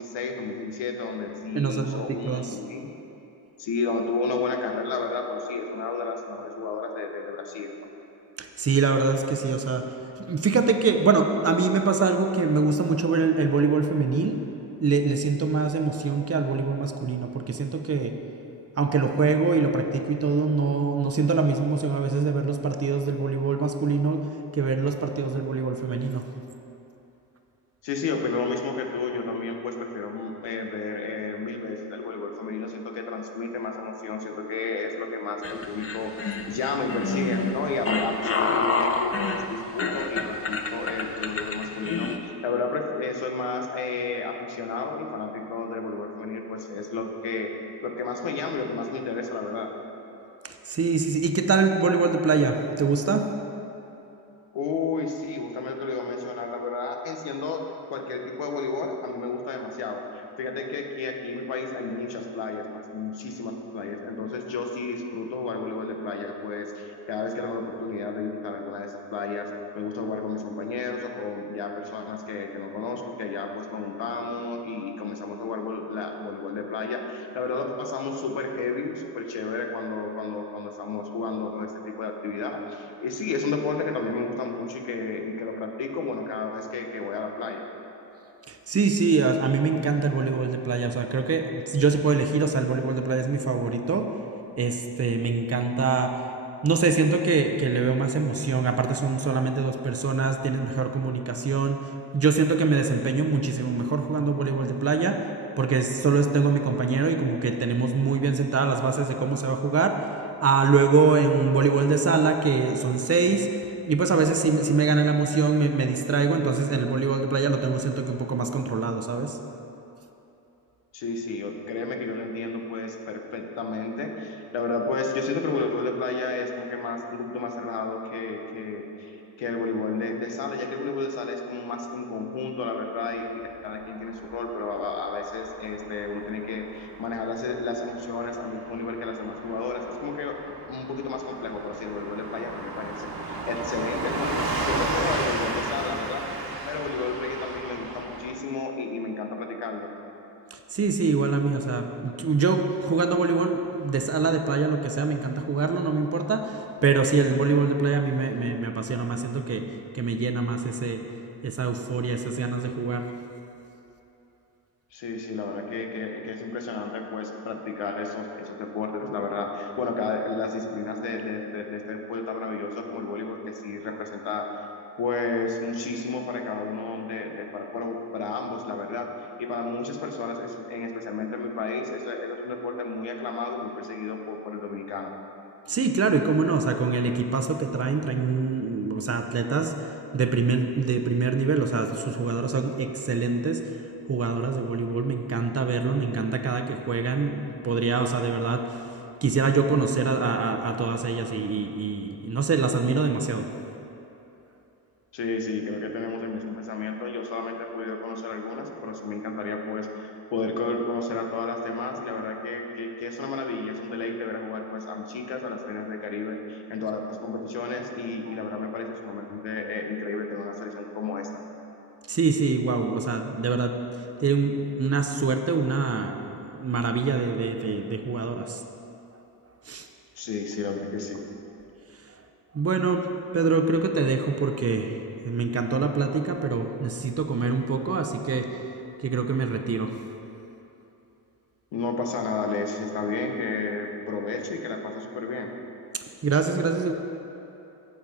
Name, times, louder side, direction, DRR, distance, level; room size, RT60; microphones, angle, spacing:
voice 1, 0.0-2.9 3.6-7.7 27.8-47.5 47.8-49.7 54.5-57.6 57.9-87.6 120.9-146.3 146.7-149.9 164.9-174.6 175.0-179.1 179.4-185.1 205.1-221.3 230.2-231.2 241.7-245.5, left 4 dB, 90° left, 4 dB, 0.8 m, -31 dB
voice 2, 1.5-2.4 8.4-9.8 10.3-14.4 14.8-18.1 18.8-24.2 24.5-26.2 50.4-53.3 88.5-94.1 94.6-96.1 96.6-101.8 102.1-105.2 105.6-110.0 110.4-113.5 113.9-119.4 150.5-159.6 159.9-161.0 161.4-163.1 185.7-189.7 190.1-193.6 194.1-198.8 199.2-203.5 218.3-218.4 222.1-223.7 224.2-228.6 229.7-229.9 232.5-233.0 233.3-234.9 235.2-238.5 239.0-239.9 246.2-246.9, right 4 dB, 35° right, 6 dB, 0.6 m, -24 dB
sound 1, 35.4-42.2, left 4 dB, 30° left, 0.6 m, -28 dB
Car passing by / Truck, 134.0-148.3, right 2 dB, 55° right, 1.3 m, -34 dB
8.8 x 7.1 x 4.0 m, 3.0 s
cardioid pair, 70°, 43 cm